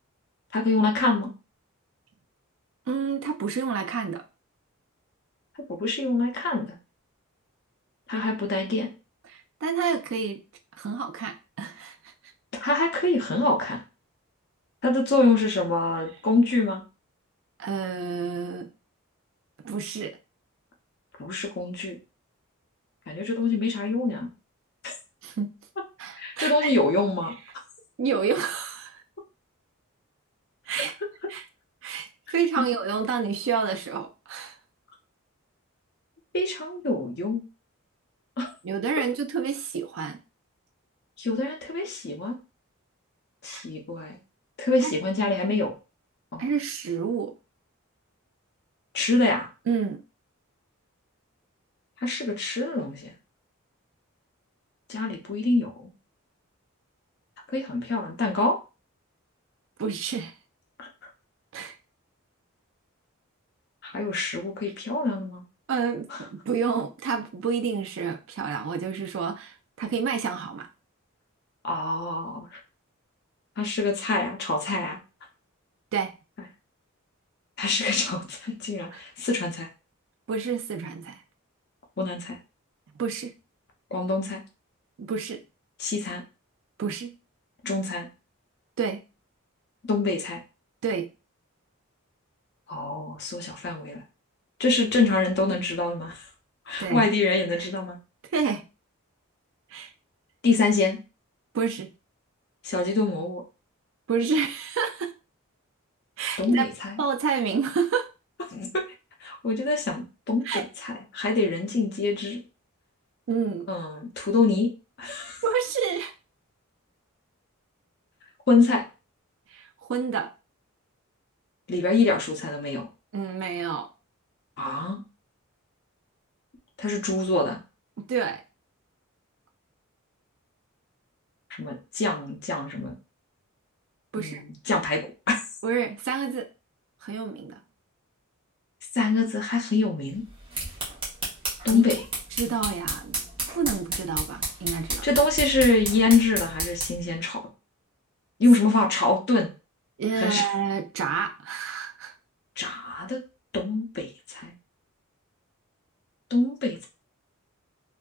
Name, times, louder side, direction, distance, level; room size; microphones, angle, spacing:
voice 1, 0.5-1.3 5.7-6.8 8.1-8.9 12.6-13.8 14.8-16.8 21.2-22.0 23.1-24.3 24.8-24.9 26.2-27.3 36.3-37.4 38.4-38.5 41.2-42.3 43.4-44.2 44.6-45.7 46.3-46.5 48.9-49.5 52.0-53.1 54.9-55.9 57.5-58.6 60.8-60.9 63.8-65.4 66.1-66.2 71.6-72.6 73.6-75.0 77.6-79.7 82.0-82.4 83.9-84.4 85.8-86.2 87.6-88.1 89.9-90.4 92.7-94.0 94.6-96.2 96.7-98.0 100.4-101.0 102.6-103.4 106.4-107.0 108.5-108.8 109.2-112.4 113.7-114.7 115.0-115.4 118.5-118.8 121.7-122.9 124.6-125.0 126.8-127.6 131.6-132.9 134.2-135.4 138.9-140.2 141.6-142.0 145.0-147.4 148.4-149.5 150.1-150.5 152.6-153.2 153.5-154.6 156.3-156.9, left 3 dB, 50° left, 0.5 m, -25 dB
voice 2, 2.9-4.2 9.3-10.4 10.8-12.0 17.6-18.7 19.6-20.2 25.2-25.5 26.0-26.8 28.0-29.0 30.7-30.9 31.3-31.4 31.8-34.5 38.6-40.2 43.4-43.7 44.8-44.9 46.4-47.3 49.7-50.0 59.8-60.3 61.5-61.7 65.7-70.7 75.9-76.1 80.3-81.2 83.0-83.3 85.0-85.4 86.8-87.2 88.8-89.0 90.8-91.1 96.8-97.1 98.3-98.6 99.7-99.9 101.5-101.9 104.1-105.1 106.2-106.7 107.0-108.1 110.4-110.6 113.3-113.7 115.4-116.1 119.5-120.3 123.1-123.9 128.0-128.4 134.1-134.4 135.6-136.5 137.0-137.6 141.7-142.0 142.4-143.2 143.5-145.0 150.0-152.1, right 6 dB, 60° right, 0.3 m, -29 dB
sound 1, 140.3-147.1, right 2 dB, 25° right, 0.7 m, -32 dB
2.6 x 2.3 x 2.2 m
head